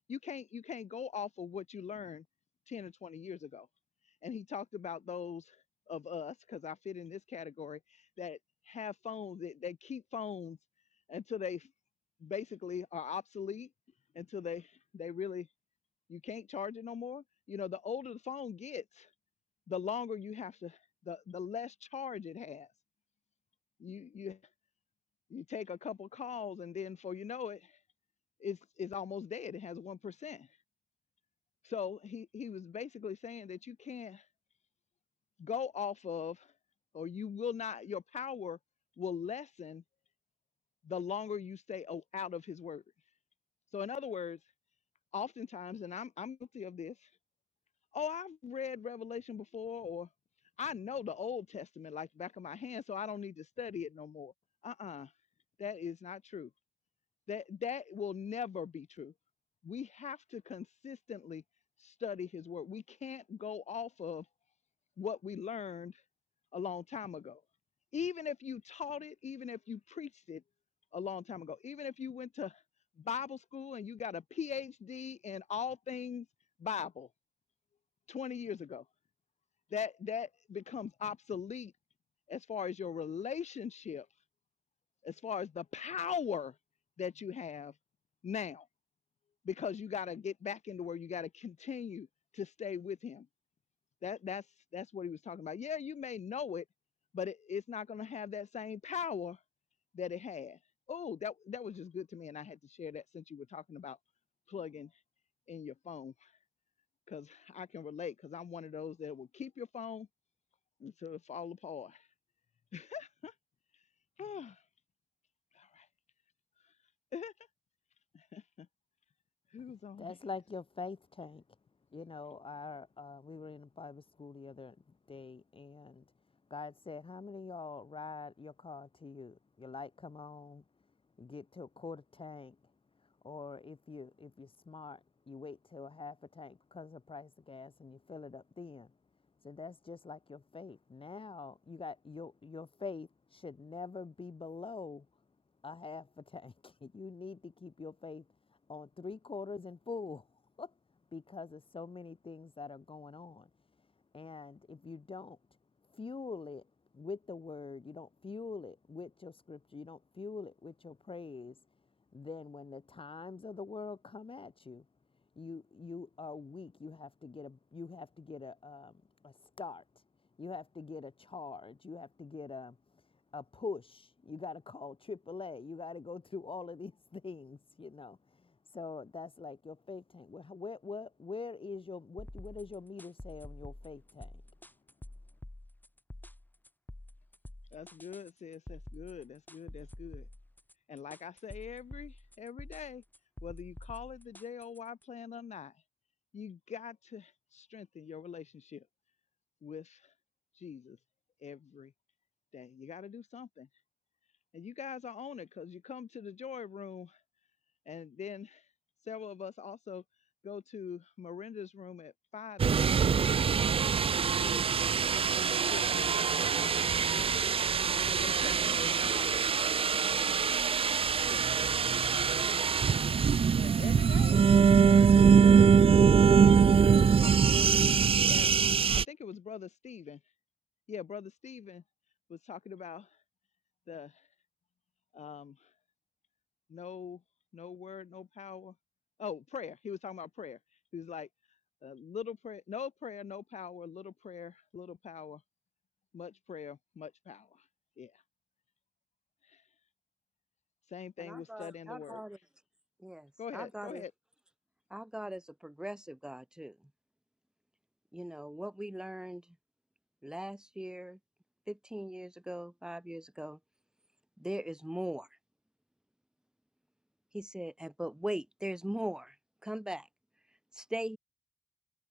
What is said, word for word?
You can't you can't go off of what you learned ten or twenty years ago. And he talked about those of us, because I fit in this category, that have phones, that, that keep phones until they basically are obsolete, until they they really, you can't charge it no more. You know, the older the phone gets, the longer you have to, the the less charge it has. You you you take a couple calls, and then before you know it, it's it's almost dead. It has one percent. So he he was basically saying that you can't go off of, or you will not, your power will lessen the longer you stay o- out of his word. So in other words, oftentimes, and I'm I'm guilty of this. Oh, I've read Revelation before, or I know the Old Testament like the back of my hand, so I don't need to study it no more. Uh-uh. That is not true. That that will never be true. We have to consistently study his word. We can't go off of what we learned a long time ago. Even if you taught it, even if you preached it a long time ago, even if you went to Bible school and you got a P H D in all things Bible twenty years ago, that that becomes obsolete as far as your relationship, as far as the power that you have now, because you got to get back into where you got to continue to stay with him. That that's that's what he was talking about. Yeah, you may know it, but it, it's not going to have that same power that it had. Oh, that that was just good to me, and I had to share that since you were talking about plugging in your phone, because I can relate, because I'm one of those that will keep your phone until it fall apart. All right. Who's on That's here? like your faith tank. You know, our uh, we were in a Bible school the other day, and God said, "How many of y'all ride your car to you? Your light come on, you get to a quarter tank, or if you if you're smart, you wait till a half a tank because of the price of gas, and you fill it up then." So that's just like your faith. Now you got your your faith should never be below a half a tank. You need to keep your faith on three quarters and full because of so many things that are going on. And if you don't fuel it with the word, you don't fuel it with your scripture, you don't fuel it with your praise, then when the times of the world come at you, you you are weak. You have to get a you have to get a um, a start. You have to get a charge. You have to get a a push. You got to call triple A. You got to go through all of these things, you know. So that's like your faith tank. Where, where, where, where is your, what, what does your meter say on your faith tank? That's good, sis. That's good. That's good. That's good. And like I say every every day, whether you call it the J O Y plan or not, you got to strengthen your relationship with Jesus every day. You got to do something. And you guys are on it, because you come to the Joy Room, and then several of us also go to Miranda's room at five. I think it was Brother Stephen. Yeah, Brother Stephen was talking about the um, no no word, no power. Oh, prayer. He was talking about prayer. He was like, uh, little prayer, no prayer, no power, little prayer, little power, much prayer, much power. Yeah. Same And thing our with God, studying the our word. God is, yes, Go our ahead. Go God is, ahead. our God is a progressive God too. You know, what we learned last year, fifteen years ago, five years ago, there is more. He said, "And but wait, there's more. Come back. Stay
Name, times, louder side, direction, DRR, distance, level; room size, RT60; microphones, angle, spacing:
voice 1, 0.1-2.2 2.7-3.7 4.2-8.4 8.6-10.6 11.1-11.7 12.2-13.7 14.1-15.5 16.1-19.1 19.7-22.7 23.8-24.4 25.3-27.8 28.4-30.5 31.6-34.3 35.4-36.5 36.9-38.6 39.0-39.8 40.8-42.8 43.7-44.4 45.1-47.1 47.9-50.1 50.6-54.3 54.6-55.1 55.6-56.5 57.3-59.1 59.6-61.4 61.8-64.3 65.0-66.0 66.5-67.4 67.9-70.4 70.9-72.6 73.0-76.3 76.6-77.1 78.1-78.8 79.7-81.7 82.3-84.1 85.0-86.6 87.0-87.7 88.2-88.7 89.4-92.1 92.3-93.3 94.0-94.5 94.7-96.6 97.1-99.4 99.9-100.6 100.9-104.0 104.5-104.9 105.5-106.3 107.1-110.1 110.8-112.1 112.7-113.3 114.2-114.6 115.5-115.9 117.1-117.3 118.1-118.7 119.5-120.1 187.7-190.3 190.9-193.0 193.4-195.7 196.3-198.8 199.6-200.1 200.6-201.0 201.4-201.9 202.5-203.7 204.5-207.2 207.9-208.7 209.0-210.0 210.4-213.4 214.3-214.8 215.6-216.7 217.1-217.4 218.2-219.4 219.9-220.6 221.3-222.8 223.5-224.5 224.8-225.8 226.4-227.4 228.3-230.2 230.9-231.8 232.3-233.2 233.9-234.3 235.1-235.7 236.7-237.2 237.5-238.7 239.2-240.6 240.9-241.3 241.8-245.4 246.1-247.6 248.0-248.2 249.4-249.6 250.9-252.2 253.4-254.1, left 7 dB, 70° left, 0.7 m, -41 dB
voice 2, 120.0-121.4 121.9-124.8 125.1-126.0 126.5-130.6 131.2-132.6 133.2-138.9 139.4-145.1 145.6-150.3 150.6-150.7 151.1-153.5 154.1-155.4 155.9-156.6 156.9-161.6 162.1-164.8 165.4-168.9 169.2-170.0 170.4-184.3, left 4 dB, 50° left, 1.3 m, -45 dB
sound 1, 182.2-195.0, left 1 dB, 15° left, 2.0 m, -48 dB
sound 2, 212.6-229.0, right 6 dB, 50° right, 0.4 m, -24 dB
voice 3, 251.2-252.4 253.0-254.0 254.9-256.8 258.1-259.4 260.2-261.2 261.7-263.6 264.4-265.3 267.3-269.3 269.6-270.1 270.7-271.2, equal, 5° right, 3.2 m, -40 dB
open air
cardioid pair, 55°, 12 cm